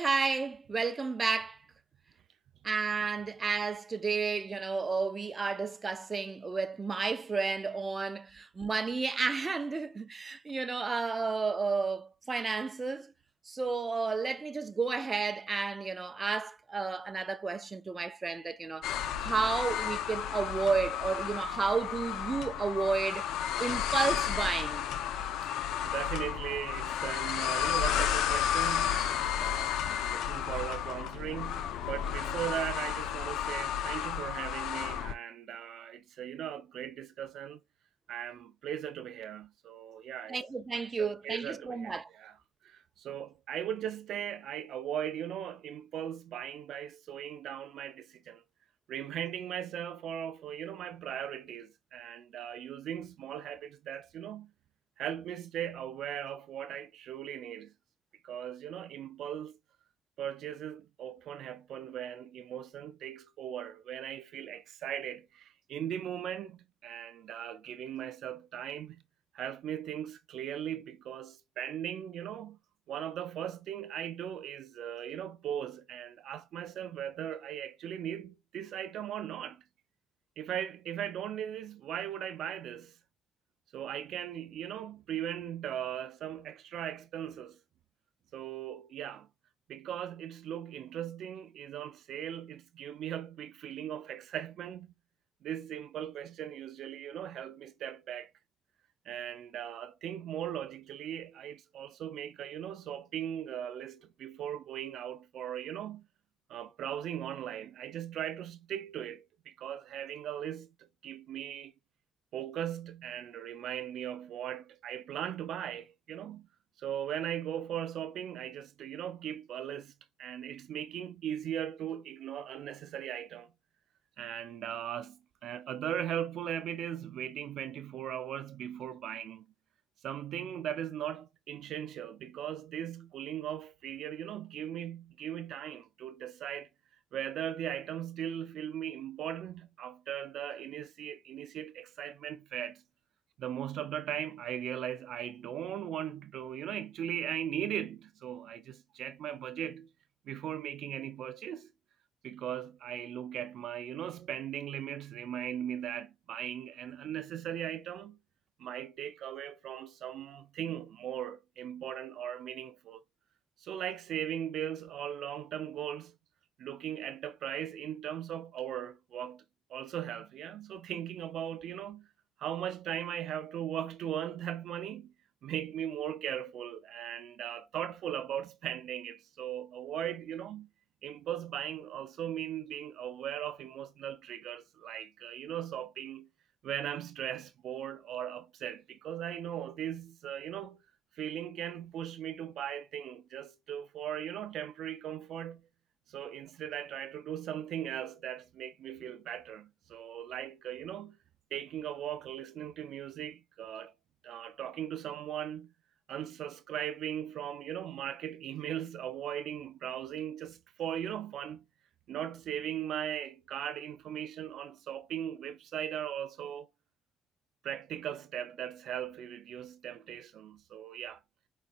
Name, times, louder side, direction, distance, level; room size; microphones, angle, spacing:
voice 1, 0.0-1.6 2.6-13.1 13.5-18.9 19.2-23.3 23.6-24.9 40.3-42.1, right 4 dB, 30° right, 0.7 m, -32 dB
sound 1, 18.8-35.1, left 9 dB, 85° left, 0.6 m, -32 dB
voice 2, 25.8-37.6 38.1-40.4 41.0-42.4 42.6-48.4 48.9-54.5 55.0-57.7 58.2-59.6 60.2-69.0 69.3-72.6 72.9-79.6 80.4-83.0 83.7-87.6 88.3-89.3 89.7-94.9 95.4-98.3 99.1-106.0 106.5-111.7 112.3-116.5 116.8-119.9 120.2-123.5 124.2-129.5 130.0-136.7 137.1-142.8 143.4-149.9 150.3-151.7 152.2-158.2 158.6-163.0 163.6-166.1 166.6-169.4 169.7-172.1 172.4-175.1 175.4-180.7 181.0-186.3 186.6-190.8 191.1-195.6 196.1-201.2 201.5-203.9 204.2-205.7 206.1-211.6 212.1-216.7 217.6-221.2, right 10 dB, 75° right, 0.5 m, -38 dB
5.2 x 4.0 x 2.3 m
cardioid pair, 90°, 0 cm